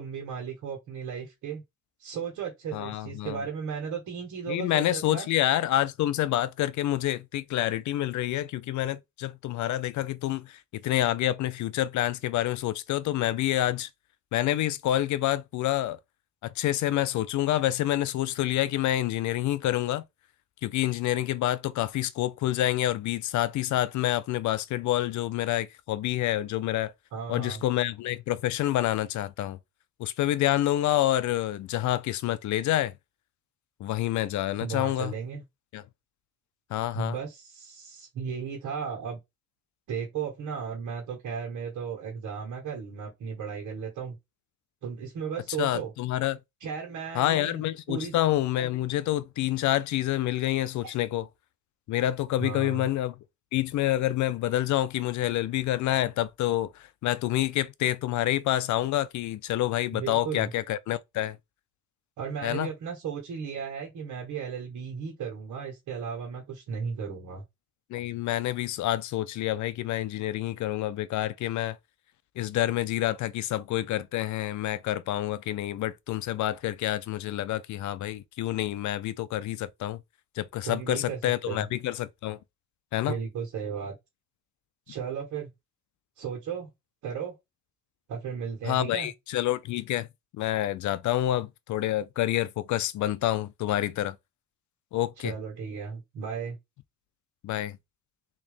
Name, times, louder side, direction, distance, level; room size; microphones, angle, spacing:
voice 1, 0.0-1.6 2.0-5.3 27.1-27.6 34.6-35.4 36.9-39.2 39.9-44.2 44.8-45.9 46.6-48.1 50.8-50.9 52.4-52.8 59.9-60.5 62.2-67.4 80.6-81.2 81.5-81.7 83.1-84.0 84.9-85.5 86.2-86.7 87.0-87.3 88.1-89.1 95.2-96.6, right 6 dB, 75° right, 1.5 m, -35 dB
voice 2, 2.7-3.4 4.5-13.9 14.3-16.0 16.4-20.1 20.6-26.9 27.3-29.6 30.0-32.9 33.8-35.1 35.7-35.8 36.7-37.2 45.6-46.4 47.1-51.3 51.9-53.1 53.5-61.4 62.4-62.7 67.9-71.8 72.4-80.0 80.4-82.4 82.9-83.2 88.6-90.1 90.3-94.2 94.9-95.3 97.4-97.8, left 13 dB, 70° left, 0.5 m, -28 dB
3.6 x 3.0 x 3.3 m
cardioid pair, 90°, 30 cm